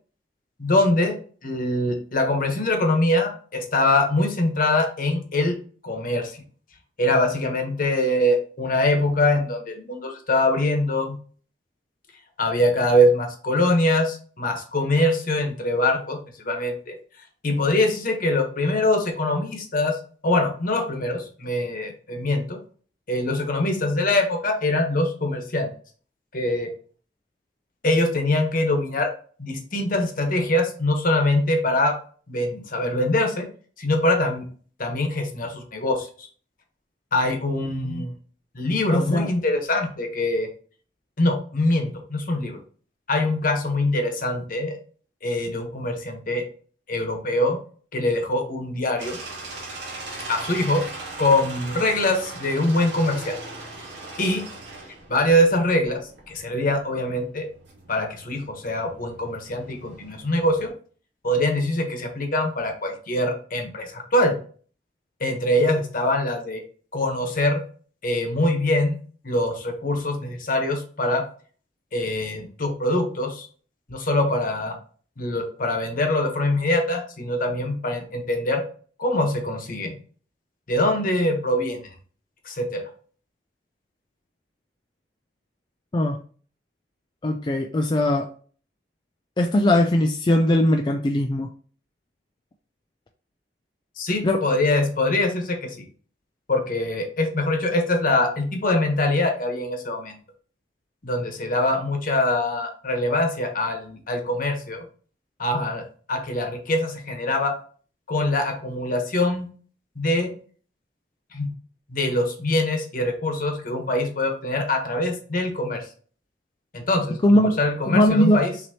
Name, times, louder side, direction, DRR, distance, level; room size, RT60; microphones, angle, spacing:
voice 1, 0.6-5.5 5.8-6.4 7.0-11.2 12.4-16.2 16.4-17.0 17.4-20.0 20.2-22.6 23.1-25.7 26.3-26.7 27.8-29.1 29.4-31.9 32.3-33.5 33.8-34.5 34.8-36.1 37.1-38.1 38.5-40.5 41.2-42.6 43.1-44.8 45.2-46.4 46.9-47.6 47.9-49.2 50.3-50.8 51.2-53.4 54.2-54.4 55.1-56.0 56.3-57.5 57.9-60.7 61.2-64.3 65.2-66.6 66.9-67.6 68.0-69.0 69.2-71.2 71.9-73.5 73.9-74.8 75.2-78.6 79.0-79.9 80.7-81.8 82.4-82.8 94.0-95.8 96.5-100.1 101.0-104.8 105.4-105.8 106.1-107.5 108.1-109.5 110.0-110.3 111.3-111.5 111.9-115.8 116.7-117.2 117.6-118.5, left 1 dB, 50° left, 3 dB, 1.1 m, -23 dB
voice 2, 38.9-39.3 85.9-86.2 87.2-88.3 89.4-91.5 94.2-94.4 117.2-117.5 117.9-118.4, left 1 dB, 25° left, 3 dB, 0.4 m, -20 dB
sound 1, 49.0-60.7, right 2 dB, 70° right, 2.0 m, -39 dB
6.1 x 2.9 x 2.9 m, 0.43 s
head